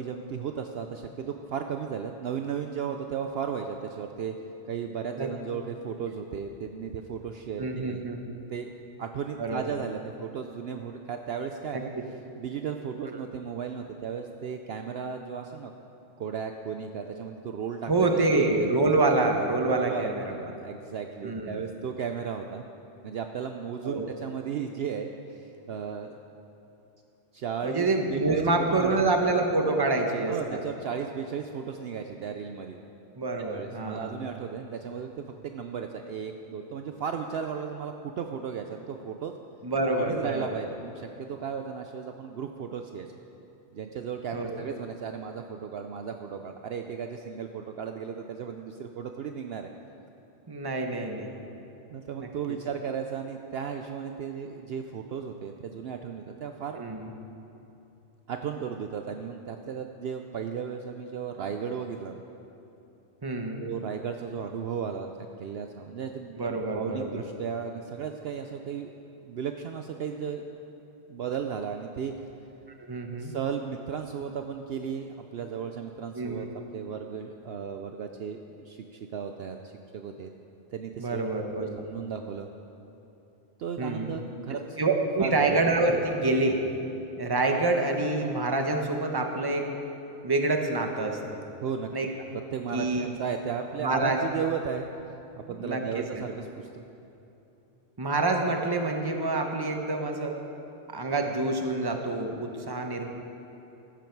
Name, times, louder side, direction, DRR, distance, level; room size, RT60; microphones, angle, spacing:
voice 1, 0.0-4.3 4.7-8.0 8.5-8.7 9.0-11.9 12.4-15.7 16.2-18.3 19.6-22.6 23.0-26.1 27.3-29.0 30.2-32.8 33.4-39.3 40.0-43.1 43.7-49.7 51.9-56.8 58.3-62.2 63.4-65.1 65.4-68.9 69.2-70.4 71.1-72.1 73.2-80.3 80.7-82.5 83.6-84.8 85.2-85.6 91.6-91.9 92.5-94.9 95.5-96.8, right 7 dB, 60° right, 5 dB, 0.8 m, -35 dB
voice 2, 7.6-8.3 9.4-9.7 11.7-11.8 13.1-13.2 17.9-20.3 21.2-21.6 23.8-24.1 27.6-30.6 33.2-34.3 39.6-40.6 44.3-44.6 50.5-51.3 52.2-52.6 56.8-57.1 63.2-63.7 66.4-67.2 72.9-73.3 76.1-76.5 81.0-81.8 83.8-84.1 84.5-86.6 87.2-89.7 90.2-91.4 91.9-92.1 92.7-93.1 93.8-94.2 95.5-96.2 98.0-100.4 100.9-103.1, right 2 dB, 20° right, 3 dB, 1.0 m, -27 dB
15.0 x 12.0 x 4.6 m, 2.9 s
omnidirectional pair, 1.2 m